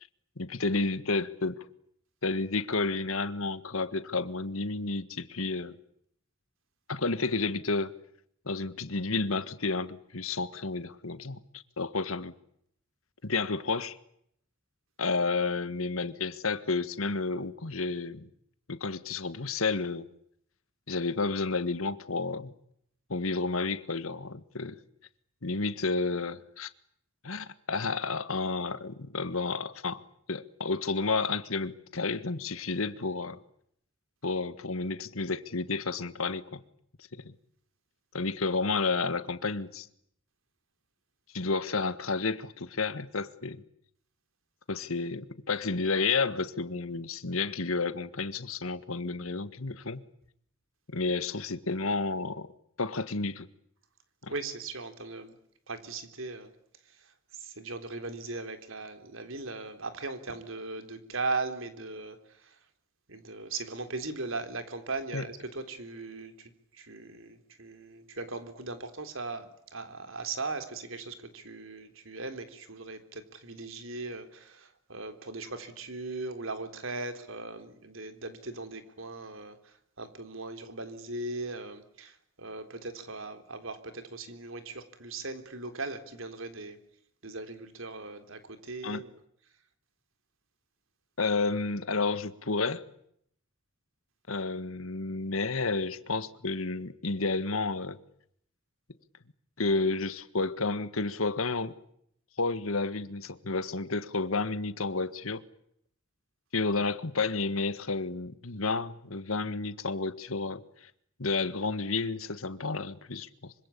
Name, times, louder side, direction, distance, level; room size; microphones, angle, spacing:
voice 1, 0.4-1.6 2.2-5.8 6.9-7.9 8.5-12.3 13.2-14.0 15.0-18.3 18.7-20.1 20.9-22.5 23.1-24.8 25.4-26.7 27.2-30.0 30.3-33.4 34.2-36.6 37.1-37.3 38.1-39.9 41.3-43.6 44.7-50.0 50.9-52.5 52.8-53.5 54.2-54.3 65.1-65.2 88.8-89.0 91.2-92.8 94.3-98.0 99.6-101.8 102.4-105.4 106.5-110.9 111.2-113.5, left 3 dB, 85° left, 1.7 m, -31 dB
voice 2, 54.3-55.4 55.7-56.5 56.8-62.6 63.1-86.8 87.2-89.1, right 3 dB, 75° right, 3.7 m, -39 dB
25.5 x 25.5 x 8.5 m
head